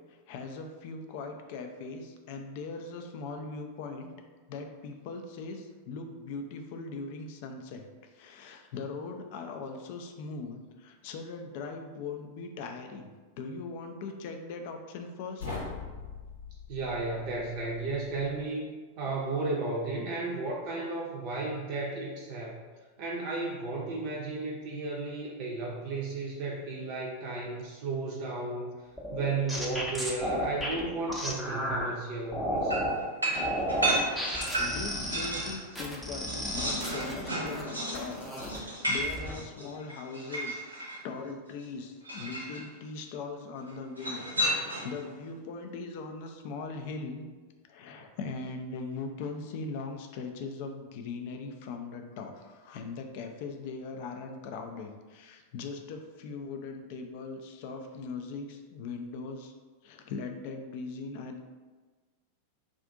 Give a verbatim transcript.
has a few quiet cafes, and there's a small viewpoint that people says look beautiful during sunset. The road are also smooth, so the drive won't be tiring. Do you want to check that option first? Yeah, yeah, that's right. Yes, tell me uh, more about it and what kind of vibe that it's have. And I want to imagine it clearly. I love places that feel like time slows down when you walk there. I don't want something commercial or busy. This here is simple, not commercial style. There are small houses, tall trees, little tea stalls on the way. The viewpoint is on a small hill, and you can see long stretches of greenery from the top. And the cafes there aren't crowded. Just a few wooden tables, soft music, windows, let that breeze in. I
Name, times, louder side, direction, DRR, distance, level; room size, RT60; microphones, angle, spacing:
voice 1, 0.0-4.1 4.5-7.9 8.1-15.5 34.6-38.3 38.6-47.3 47.7-59.5 59.8-61.4, left 4 dB, 50° left, 5 dB, 0.3 m, -40 dB
sound 1, 15.4-18.5, left 4 dB, 70° left, 0.9 m, -42 dB
voice 2, 16.7-22.6 23.0-28.7 29.1-32.8, right 3 dB, 45° right, -3 dB, 0.5 m, -34 dB
sound 2, 29.0-31.9 32.3-33.0 33.4-37.6 37.9-38.6 39.0-39.3, equal, 5° left, 0.6 m, -33 dB
sound 3, 32.7-35.6 35.9-41.0 42.0-42.6 44.0-45.0, right 1 dB, 85° right, 0.7 m, -33 dB
2.5 x 2.4 x 3.7 m, 1.3 s
figure-of-eight pair, 90°, 0 cm